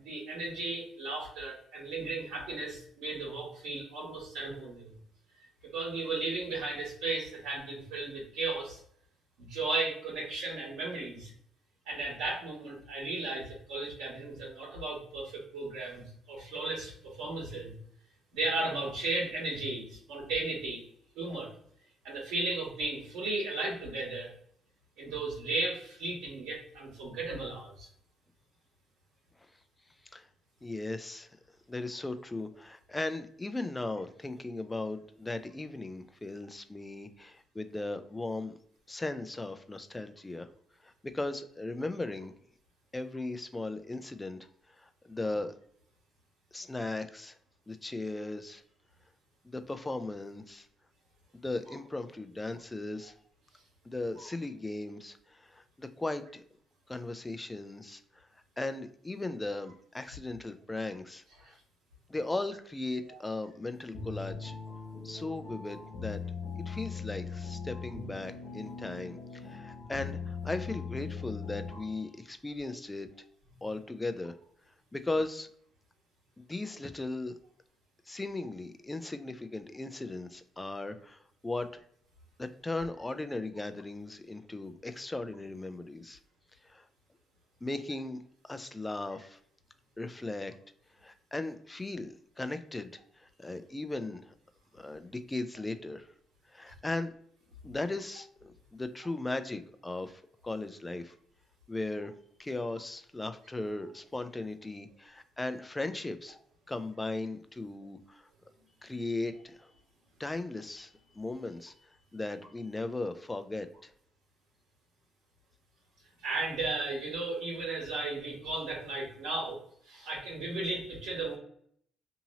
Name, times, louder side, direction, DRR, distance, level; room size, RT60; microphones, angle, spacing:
voice 1, 0.0-5.0 5.7-8.8 9.4-11.3 11.8-17.7 18.3-20.8 21.1-21.5 22.0-24.3 25.0-27.9 54.2-54.3 61.4-61.5 63.1-63.2 116.2-119.6 119.8-121.4, right 3 dB, 85° right, -10 dB, 1.4 m, -35 dB
voice 2, 30.6-31.3 31.7-38.6 38.9-40.5 40.8-42.3 42.9-44.4 44.8-45.5 46.5-47.4 47.7-48.6 49.4-50.7 51.3-53.1 53.8-56.4 56.9-58.3 58.6-61.6 62.1-64.6 65.0-66.2 66.6-73.1 73.6-74.4 74.9-75.5 76.4-77.3 78.1-81.8 82.4-86.2 86.6-86.9 87.6-89.4 90.0-90.5 91.0-92.9 93.2-94.3 94.7-96.1 96.5-97.1 97.6-101.1 101.7-102.1 102.4-106.4 106.7-108.3 108.8-109.7 110.2-113.9, left 2 dB, 15° left, 9 dB, 0.3 m, -37 dB
sound 1, 63.9-72.0, left 5 dB, 70° left, 0.8 m, -40 dB
2.8 x 2.7 x 2.7 m, 0.64 s
supercardioid pair, 70°, 0 cm